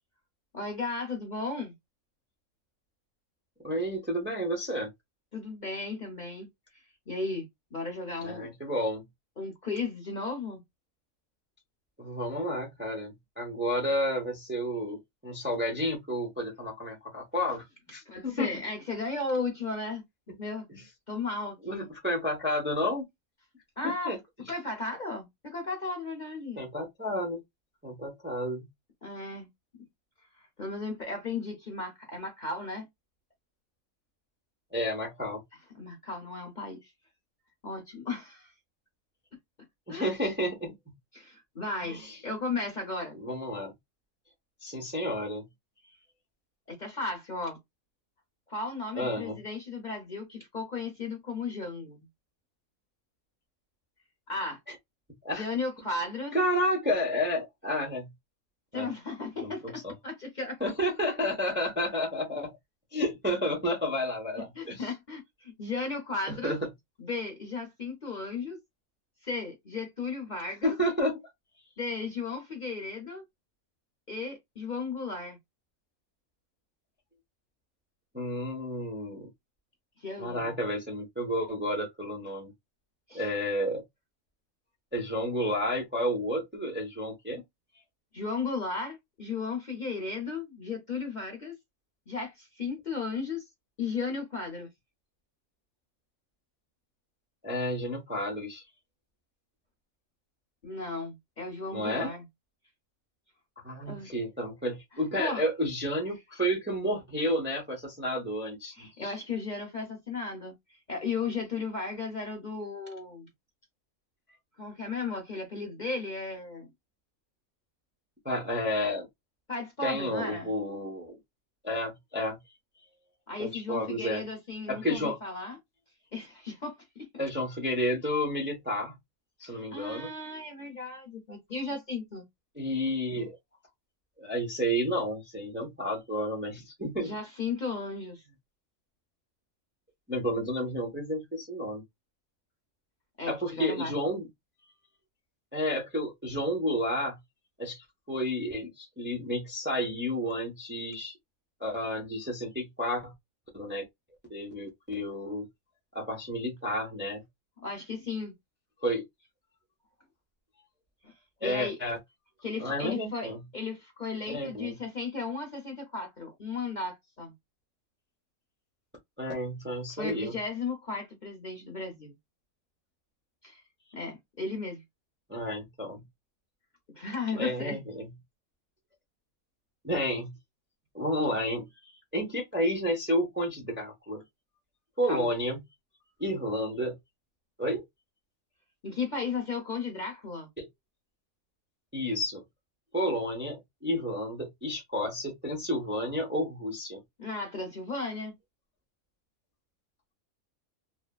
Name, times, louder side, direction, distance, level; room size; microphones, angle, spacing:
voice 1, 0.5-1.7 5.3-6.5 7.1-8.5 9.4-10.6 18.1-20.0 20.4-20.6 21.1-21.8 23.8-24.1 24.5-26.7 29.0-29.5 30.6-32.8 35.8-36.9 37.6-38.5 39.9-40.3 41.1-43.2 46.7-47.6 48.5-52.1 54.3-54.6 55.3-56.3 58.7-60.6 64.5-66.5 67.0-68.6 69.2-70.8 71.8-73.2 74.1-75.4 80.0-80.6 83.1-83.2 88.1-91.6 92.1-93.4 93.8-94.7 100.6-102.3 103.8-104.1 105.2-105.4 108.7-113.3 114.6-116.7 119.5-120.5 123.3-125.6 126.1-127.1 129.4-132.3 137.0-138.2 143.2-144.0 157.6-158.3 161.0-161.1 161.4-161.8 162.4-167.3 170.0-172.1 173.4-173.6 173.9-174.8 176.9-177.8 185.1-185.3 188.8-190.5 197.2-198.3, left 4 dB, 40° left, 0.8 m, -35 dB
voice 2, 3.6-4.9 8.2-9.0 12.0-13.1 13.4-17.6 17.9-18.5 20.7-20.8 21.6-23.0 23.8-24.2 26.6-27.4 27.8-28.7 34.7-35.4 39.9-40.7 41.8-42.2 43.1-43.7 44.6-45.4 49.0-49.4 54.7-54.8 55.2-55.5 56.3-58.1 58.7-58.9 59.4-59.9 60.6-62.5 62.9-64.9 66.3-66.7 70.6-71.2 78.1-79.3 80.2-82.5 83.1-83.8 84.9-87.4 97.4-98.6 101.7-102.1 103.6-109.1 118.2-119.1 119.8-121.2 121.6-122.4 123.4-124.2 124.7-125.2 127.2-129.0 129.4-130.1 132.6-133.4 134.2-137.2 140.1-141.8 143.2-144.3 145.5-147.2 147.6-151.1 151.6-153.1 153.5-153.8 154.3-155.4 155.9-157.2 158.8-159.0 161.4-162.0 162.6-163.4 164.3-164.8 169.2-170.3 175.3-176.0 177.3-178.1 179.8-180.4 180.9-184.2 185.0-185.6 186.2-187.0 187.6-187.8 190.6-190.7 191.9-192.4 192.9-197.0, equal, 10° right, 0.7 m, -31 dB
3.2 x 2.1 x 2.3 m
omnidirectional pair, 1.5 m